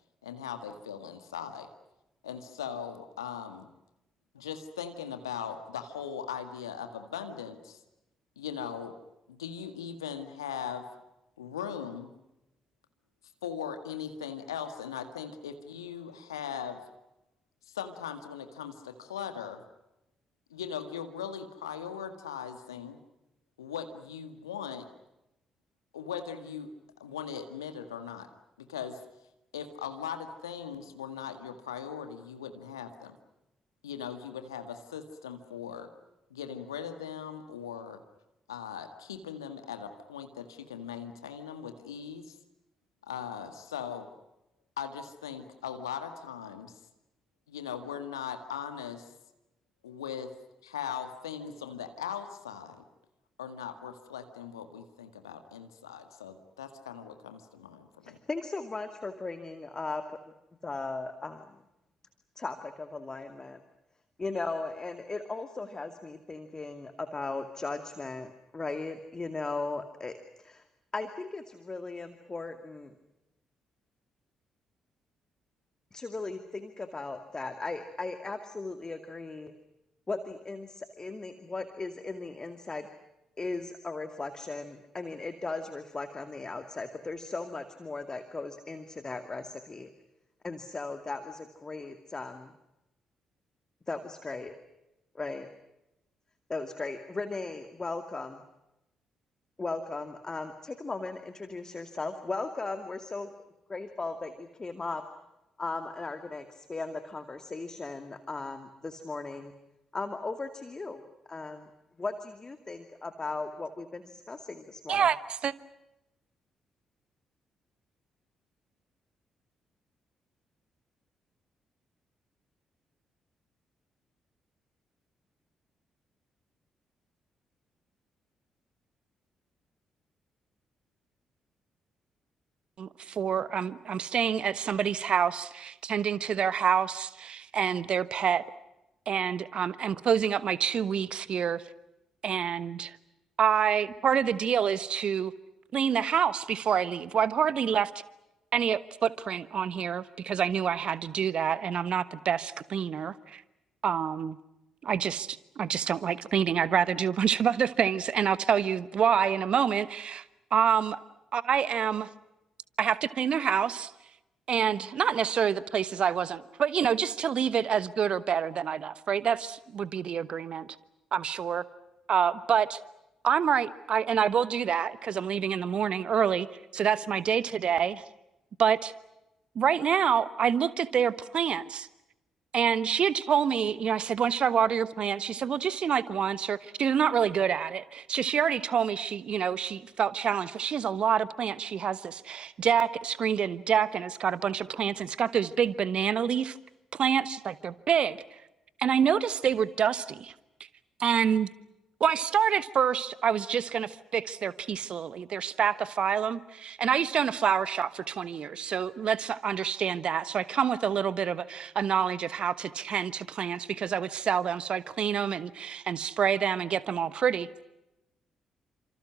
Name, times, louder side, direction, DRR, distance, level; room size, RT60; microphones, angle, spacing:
voice 1, 0.2-1.7 2.2-3.7 4.3-7.8 8.4-8.9 9.3-10.9 11.4-12.1 13.4-16.8 17.6-19.6 20.5-23.0 23.6-24.9 25.9-26.7 27.0-28.3 28.7-29.0 29.5-33.2 33.8-35.9 36.3-38.0 38.5-42.4 43.0-44.1 44.8-46.8 47.5-49.1 49.8-50.3 50.6-52.8 53.4-58.2, left 8 dB, 80° left, 8 dB, 1.9 m, -39 dB
voice 2, 58.0-60.0 60.6-61.6 62.4-63.6 64.2-70.6 70.9-72.9 75.9-79.5 80.1-82.9 83.4-89.9 90.4-92.5 93.9-94.5 95.1-95.5 96.5-98.4 99.6-103.3 103.7-105.0 105.6-109.5 109.9-111.0 111.3-111.7 112.0-115.1, left 3 dB, 30° left, 8 dB, 2.4 m, -37 dB
voice 3, 114.9-115.5 132.8-138.4 139.1-141.6 142.2-143.0 143.4-145.3 145.7-147.9 148.5-153.4 153.8-154.4 154.8-160.2 160.5-161.0 161.3-162.1 162.8-163.9 164.5-170.7 171.1-171.6 172.1-172.8 173.2-176.5 176.7-178.0 178.6-178.9 179.5-181.9 182.5-196.6 196.9-198.2 198.8-200.3 201.0-201.5 202.0-217.6, right 8 dB, 50° right, 16 dB, 1.2 m, -27 dB
30.0 x 27.0 x 6.3 m, 0.92 s
figure-of-eight pair, 40°, 2 cm